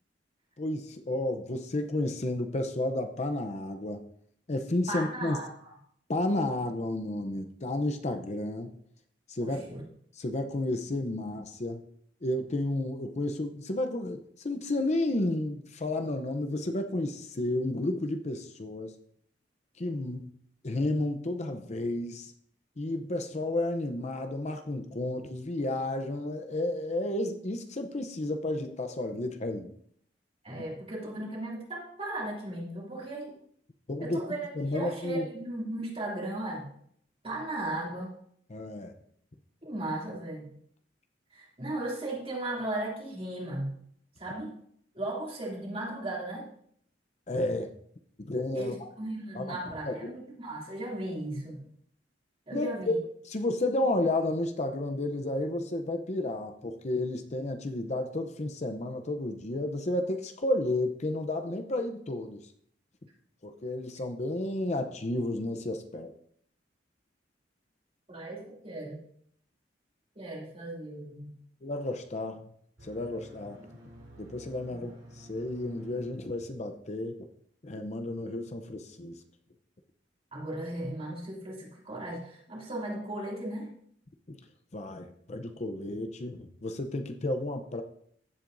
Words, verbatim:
Pois, ó, você conhecendo o pessoal da Pá na Água, é fim de semana, Pá na Água é o nome, tá no Instagram. Você vai, Oxe, você vai conhecer Márcia. Eu tenho, um- eu conheço, você vai, con- você não precisa nem falar meu nome, você vai conhecer um grupo de pessoas que remam toda vez e o pessoal é animado, marca encontros, viajam. É, é isso que você precisa para agitar sua vida aí. é porque eu tô vendo que a minha vida tá parada aqui mesmo, viu? Porque eu Todo tô fim vendo de aqui, já semana achei aqui tem. no, no Instagram, é, pá na água. É, Que massa, velho. Não, eu sei que tem uma galera que rema, sabe? Logo cedo, de madrugada, né? é, Eles tem estão remando a- na praia. É muito massa, eu já vi isso. Eu já vi. Se você der uma olhada no Instagram deles aí, você vai pirar, porque eles têm atividade todo fim de semana, todo dia. Você vai ter que escolher, porque não dá nem para ir todos, porque eles são bem ativos nesse aspecto. Mas eu quero, quero fazer. Você vai gostar, você vai gostar. Depois você vai me agradecer e um dia a gente vai se bater remando no Rio São Francisco. Agora, remar no Rio Francisco, com coragem. A pessoa vai de colete, né? Vai, vai de colete. Você tem que ter alguma prática.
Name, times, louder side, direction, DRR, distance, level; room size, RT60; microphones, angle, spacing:
voice 1, 0.6-4.0 4.5-5.4 6.1-8.7 9.3-9.6 10.2-11.8 12.2-18.9 19.8-20.3 20.6-22.3 22.8-29.7 33.9-34.2 34.5-35.3 38.5-38.9 47.3-47.7 48.2-48.9 49.3-49.6 49.8-50.1 52.5-53.0 53.2-62.5 63.4-66.1 71.6-72.5 72.8-73.8 74.2-77.3 77.6-79.2 84.3-84.4 84.7-87.8, left 1 dB, 40° left, 7 dB, 0.7 m, -32 dB
voice 2, 4.9-5.7 9.4-9.8 30.4-33.4 34.0-36.7 37.2-38.2 39.6-40.5 41.3-43.7 44.2-44.5 44.9-46.5 48.5-51.6 52.5-52.9 68.1-69.0 70.2-71.3 74.7-74.9 80.3-83.7, right 1 dB, 35° right, -3 dB, 2.7 m, -36 dB
sound 1, 72.8-76.9, equal, 75° right, 3.3 m, -52 dB
15.5 x 7.8 x 2.6 m, 0.65 s
head